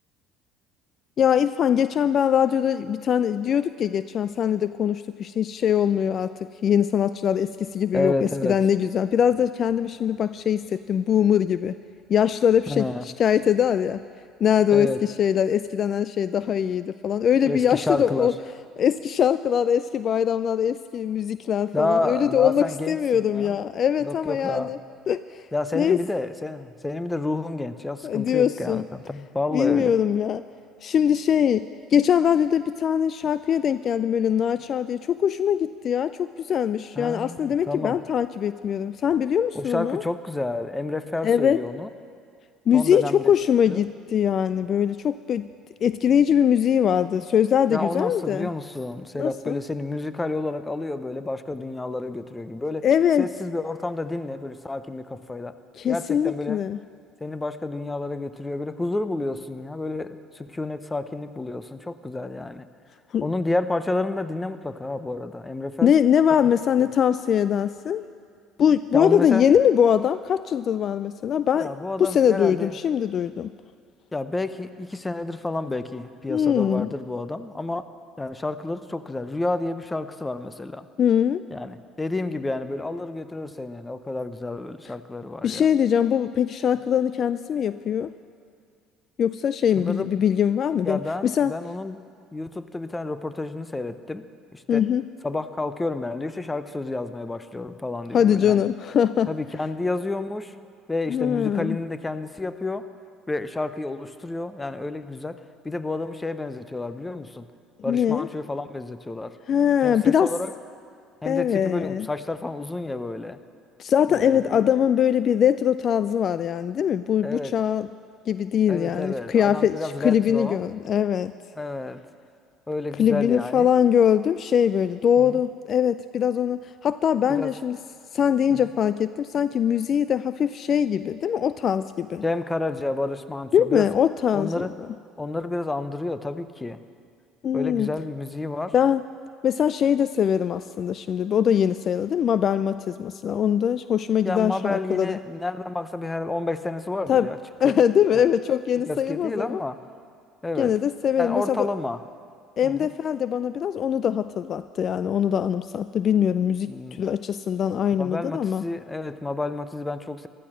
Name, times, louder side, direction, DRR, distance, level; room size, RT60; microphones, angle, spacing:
voice 1, 1.2-6.3 6.6-11.8 12.1-14.0 14.4-18.3 18.8-24.8 25.1-25.5 25.7-26.0 28.0-28.9 29.5-30.4 30.8-40.0 41.2-41.6 42.7-45.5 45.8-48.5 49.1-49.6 52.8-53.3 55.8-56.8 63.1-63.3 65.8-68.0 68.6-71.7 72.0-73.5 76.3-76.9 81.0-81.4 85.4-88.1 89.2-91.5 94.7-95.0 98.1-99.3 101.1-101.8 107.9-108.3 109.5-110.3 111.3-112.1 113.8-117.9 118.3-121.3 123.0-127.8 128.1-132.2 133.5-134.7 137.4-137.9 138.7-139.0 139.4-145.2 147.1-147.3 147.6-149.6 150.6-151.7 152.6-158.6, left 8 dB, 50° left, 14 dB, 0.3 m, -22 dB
voice 2, 7.9-8.6 12.7-13.0 14.7-15.0 17.5-18.3 21.7-23.6 24.0-24.7 25.5-29.9 37.0-38.0 39.5-41.9 42.7-43.3 43.7-43.9 47.1-47.2 47.7-52.9 53.2-55.6 55.8-56.6 57.2-62.7 63.2-65.9 66.4-66.5 66.8-66.9 68.9-69.4 71.5-72.8 74.1-77.9 78.2-80.9 81.5-85.6 89.8-90.2 90.8-92.0 92.3-94.3 94.5-94.8 95.2-98.6 99.3-100.6 100.9-102.9 103.3-107.5 107.8-109.4 109.8-110.5 111.2-113.4 114.1-114.6 117.2-117.5 118.7-120.6 121.6-122.0 122.7-123.7 125.2-125.4 127.3-127.5 128.5-128.6 132.2-133.9 134.3-134.7 135.2-136.8 137.5-138.7 144.2-147.4 147.6-147.7 148.1-148.2 148.9-149.8 150.4-150.7 151.2-152.0 152.6-152.9 156.7-157.0 158.0-160.3, left 2 dB, 15° left, 12 dB, 0.8 m, -30 dB
14.5 x 12.5 x 6.2 m, 2.2 s
hypercardioid pair, 65°, 0 cm